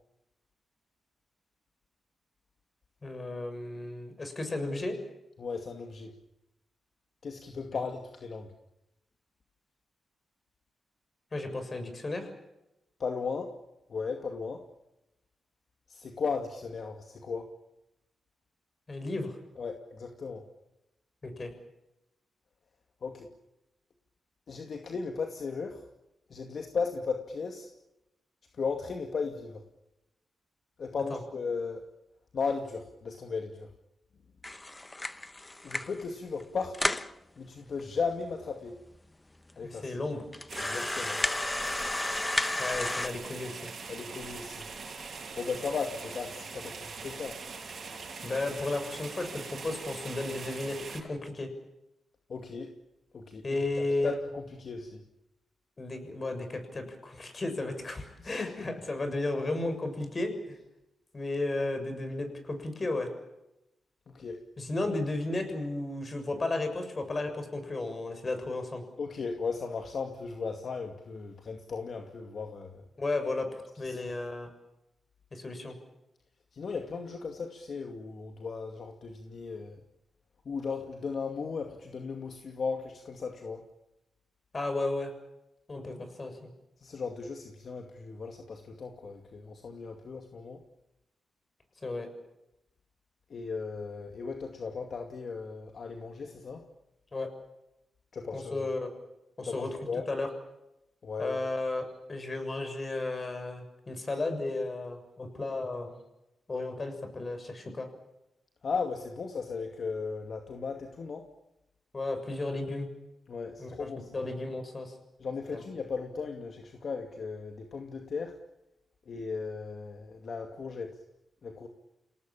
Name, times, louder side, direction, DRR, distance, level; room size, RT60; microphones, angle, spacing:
voice 1, 3.0-5.0 7.7-7.8 11.3-12.3 18.9-19.4 21.2-21.5 31.1-31.2 39.6-40.2 42.6-43.7 48.2-51.5 53.4-54.1 55.8-60.6 61.1-63.1 64.6-68.8 73.0-74.5 75.3-75.8 84.5-85.1 85.7-86.5 91.8-92.1 97.1-97.3 98.3-98.9 99.4-99.7 100.1-100.3 101.2-105.9 106.5-107.9 111.9-112.9 113.6-115.0 115.5-115.6, left 2 dB, 40° left, 7 dB, 6.7 m, -34 dB
voice 2, 5.4-6.1 7.2-8.5 13.0-13.5 13.9-14.6 15.9-17.5 19.6-20.4 23.0-23.3 24.5-25.9 26.3-27.7 28.5-29.6 30.8-31.8 32.3-33.7 35.6-37.0 37.4-38.8 39.6-39.9 40.6-41.2 43.9-44.6 45.4-47.4 52.3-52.7 53.1-53.6 54.0-55.0 58.2-58.7 64.1-64.4 69.0-72.8 73.9-74.0 76.5-79.8 80.5-83.6 86.8-90.6 93.3-96.6 98.1-98.7 99.4-100.1 101.0-101.4 108.6-111.3 113.3-114.2 115.2-118.3 119.1-121.0 121.4-121.7, left 5 dB, 60° left, 4 dB, 2.3 m, -36 dB
sound 1, 34.4-36.0 36.4-36.5 36.7-37.1 37.8-37.9 38.1-38.2 38.9-39.0 39.5-39.6 40.3-43.1, left 2 dB, 20° left, 1.2 m, -32 dB
sound 2, 40.5-51.0, right 4 dB, 60° right, 7.2 m, -42 dB
28.0 x 18.0 x 8.8 m, 0.92 s
cardioid pair, 65°, 0 cm